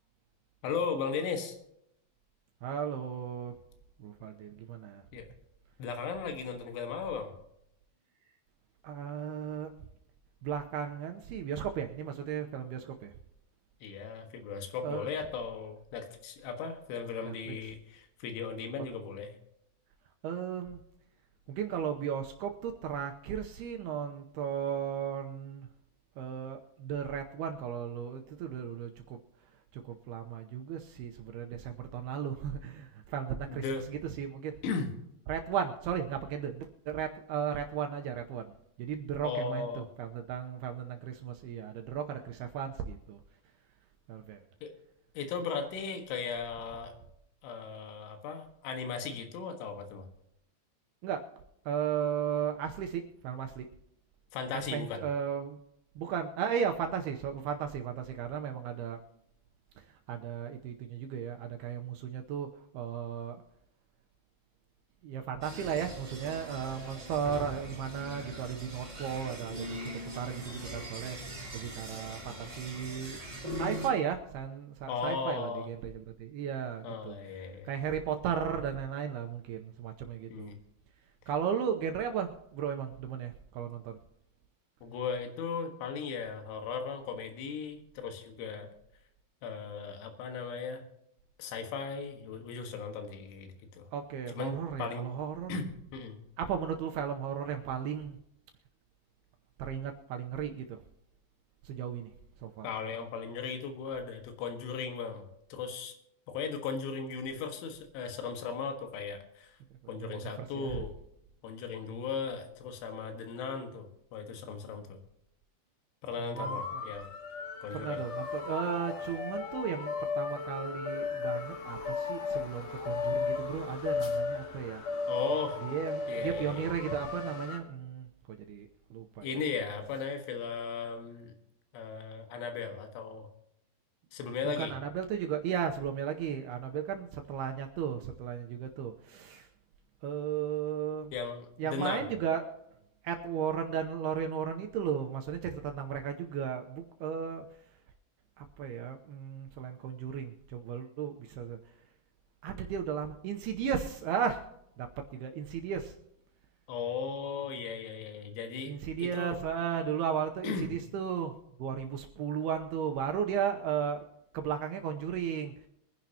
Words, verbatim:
Halo Bang Denis, Halo, Bro Fadil, gimana? ya belakangan lagi nonton film apa Bang? Eh, Belakangan sih bioskop ya? Ini maksudnya film bioskop ya? Iya, film bioskop Eh, boleh atau Netflix apa film-film di Netflix. video on demand juga boleh. Em, Mungkin kalau bioskop tuh terakhir sih nonton eh, The Red One. Kalau lo itu tuh udah udah cukup cukup lama juga sih, sebenarnya Desember tahun lalu. Film tentang Christmas The gitu sih mungkin. Red One, sorry nggak pakai the, the Red eh, Red One aja, Red One. Jadi The Rock yang main tuh, oh film tentang film tentang Christmas. Iya, ada The Rock, ada Chris Evans gitu. Velvet. i- itu berarti kayak eh, apa animasi gitu atau apa tuh? Enggak, eh asli sih, film asli. Fantasi Advent bukan? eh, bukan, ah iya fantasi, so, fantasi, fantasi karena memang ada ada itu itunya juga ya, ada kayak musuhnya tuh eh ya fantasi lah ya, musuhnya eh, monster eh, gimana gitu, ada di North Pole, ada ada di kutub utara gitu gitu kan, soalnya lebih ke arah fantasi sci-fi ya, san- sa- sci-fi lah di Oh, genre berarti, iya gitu, oh iya. kayak Harry Potter dan lain-lain lah mungkin semacamnya gitu. Hmm. Kalau lu genre apa bro emang demennya kalau nonton? Gue itu paling ya horor, komedi, terus juga eh, apa namanya sci-fi, gue juga suka nonton di gitu. Oke, Cuman horor ya. paling Kalau horor, apa menurut lu film horor yang paling teringat, paling ngeri gitu sejauh ini so far? kalau yang paling ngeri itu gue ada The Conjuring bang. Terus pokoknya The Conjuring Universe tuh eh, serem-serem banget tuh kayak Conjuring satu, Universe ya. Conjuring dua, terus sama The Nun tuh. Wah itu serem-serem tuh. Pernah nonton bang? Oh, Ya pernah Conjuring. dong nonton. Eh, cuman tuh yang pertama kali banget apa sih sebelum ke Conjuring gitu bro? Ada namanya apa ya? Oh Dia iya dia iya. pionirnya gitu apa namanya? Hmm, kok jadi lupa ya. Ini ya apa namanya film eh, Annabelle atau sebelumnya lagi? Bukan Annabelle tuh juga, iya sebelumnya lagi. Annabelle kan setelahnya tuh, setelahnya juga tuh. Eh, Yang yang The Nun. main juga Ed Warren dan Lorraine Warren itu loh. Maksudnya cerita tentang mereka juga. Buk, eh, apa ya? Hmm, selain Conjuring, coba lu bisa ada dia udah lama. Insidious. Ah, dapat juga Insidious. Oh iya iya iya. Jadi itu Insidious. Ah, dulu awal tuh Insidious tuh dua ribu sepuluhan-an tuh. Baru dia eh, ke belakangnya Conjuring.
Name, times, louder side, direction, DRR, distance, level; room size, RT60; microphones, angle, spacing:
voice 1, 0.6-1.6 5.1-5.3 5.8-7.3 13.8-19.4 33.5-33.9 34.6-34.9 39.2-39.9 44.6-44.7 45.2-46.9 47.4-50.1 54.3-55.0 74.9-75.7 76.8-77.7 80.3-80.6 84.8-88.7 89.4-90.8 91.4-93.9 94.3-95.1 95.5-95.7 95.9-96.2 102.6-106.0 106.3-109.6 109.9-111.0 111.4-115.0 116.0-117.1 117.6-118.0 125.1-125.6 126.1-126.7 129.2-131.4 131.7-133.3 134.1-134.7 141.1-142.1 156.7-158.7 159.0-159.4 160.4-160.8, left 5 dB, 85° left, 5 dB, 4.0 m, -37 dB
voice 2, 2.6-3.5 4.0-5.1 8.8-9.7 10.4-13.1 14.8-15.1 17.3-17.6 20.2-20.8 21.5-25.7 26.2-29.2 29.7-33.6 33.9-34.6 35.3-43.2 44.1-44.4 51.0-51.2 51.7-53.7 54.7-55.6 56.0-59.0 59.8-63.4 65.0-73.2 73.5-77.2 77.6-80.5 81.3-84.0 93.9-95.6 96.4-98.2 99.6-100.8 101.6-102.1 102.4-102.7 110.0-110.8 116.2-116.8 117.7-124.8 125.6-129.3 134.4-139.5 140.0-141.1 141.6-142.5 143.0-147.5 148.4-151.6 152.4-154.5 154.8-156.0 158.7-164.0 164.3-165.7, right 8 dB, 80° right, 4 dB, 2.4 m, -35 dB
sound 1, 65.4-73.9, equal, 15° right, 1.1 m, -41 dB
sound 2, 116.4-127.6, left 4 dB, 60° left, 1.8 m, -35 dB
23.5 x 10.5 x 2.9 m, 0.77 s
omnidirectional pair, 5.4 m